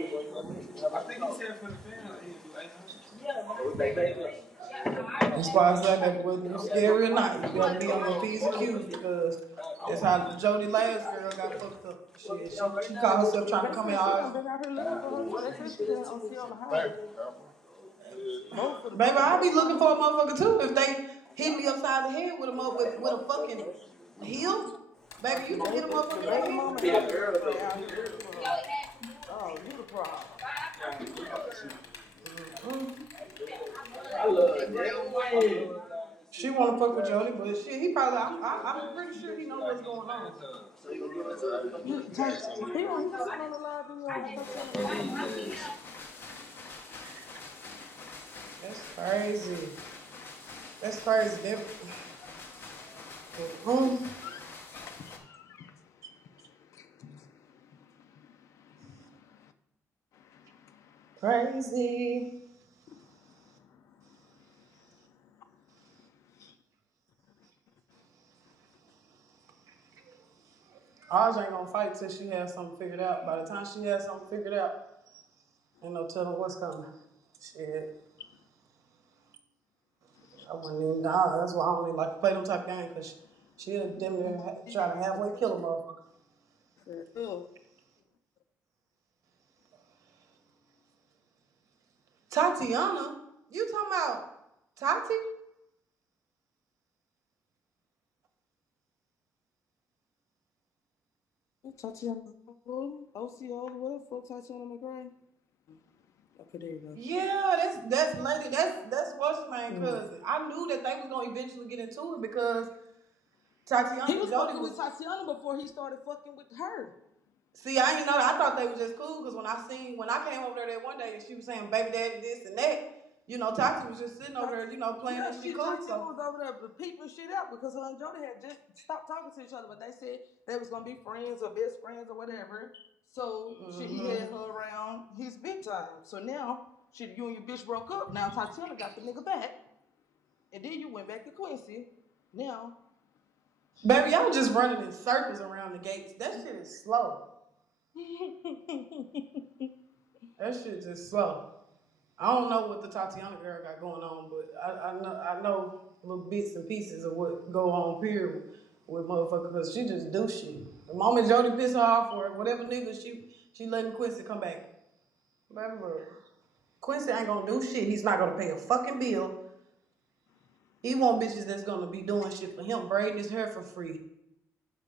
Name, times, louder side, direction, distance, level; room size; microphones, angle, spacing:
voice 1, 0.0-5.8 6.0-6.1 6.5-9.0 9.6-10.3 10.8-11.7 12.2-13.5 13.9-14.2 14.8-16.3 16.7-18.7 19.7-19.8 21.4-21.7 22.6-24.5 25.2-26.5 26.8-29.3 30.4-32.7 33.1-37.2 38.1-38.2 38.5-43.4 44.1-45.8, left 1 dB, 10° left, 0.6 m, -34 dB
voice 2, 5.3-9.4 9.9-12.7 13.0-14.2 18.0-18.2 18.5-18.6 18.9-20.9 21.4-23.6 24.2-24.6 25.2-27.0 32.2-32.9 36.3-40.3 47.0-47.2 48.6-49.7 50.8-52.1 53.4-54.0 58.8-59.1 61.2-62.3 71.0-74.7 75.8-76.9 77.4-77.9 80.4-83.1 83.6-85.8 92.3-93.1 93.5-94.2 94.8-95.2 107.0-112.7 113.7-114.5 117.6-122.8 123.3-126.0 133.6-134.2 143.8-147.1 150.4-151.4 152.2-155.7 156.0-158.4 158.9-163.2 163.5-164.6 165.5-166.2 166.8-169.3 170.8-174.0, right 6 dB, 70° right, 1.1 m, -30 dB
voice 3, 13.5-16.9 18.5-19.8 20.4-20.5 25.5-28.5 29.3-30.5 32.1-32.2 41.8-45.2 46.4-46.5 46.9-47.1 53.1-53.6 54.2-54.4 54.7-59.5 60.1-61.2 62.9-65.6 65.9-66.5 67.9-68.0 78.2-78.3 80.2-80.7 84.2-85.0 86.9-87.5 101.6-102.3 102.7-105.1 105.7-105.8 106.4-107.0 109.7-110.1 114.1-116.9 124.4-124.6 125.0-128.6 128.9-130.2 130.5-132.9 133.1-136.6 136.9-139.5 140.5-141.9 142.3-142.7 143.8-143.9 146.3-146.4 147.9-149.7 150.5-150.6, left 8 dB, 65° left, 0.5 m, -39 dB
Typing, 25.1-35.4, left 6 dB, 90° left, 1.4 m, -46 dB
sound 1, 44.4-55.2, left 3 dB, 40° left, 1.0 m, -46 dB
5.9 x 5.9 x 5.2 m
cardioid pair, 160°, 6 cm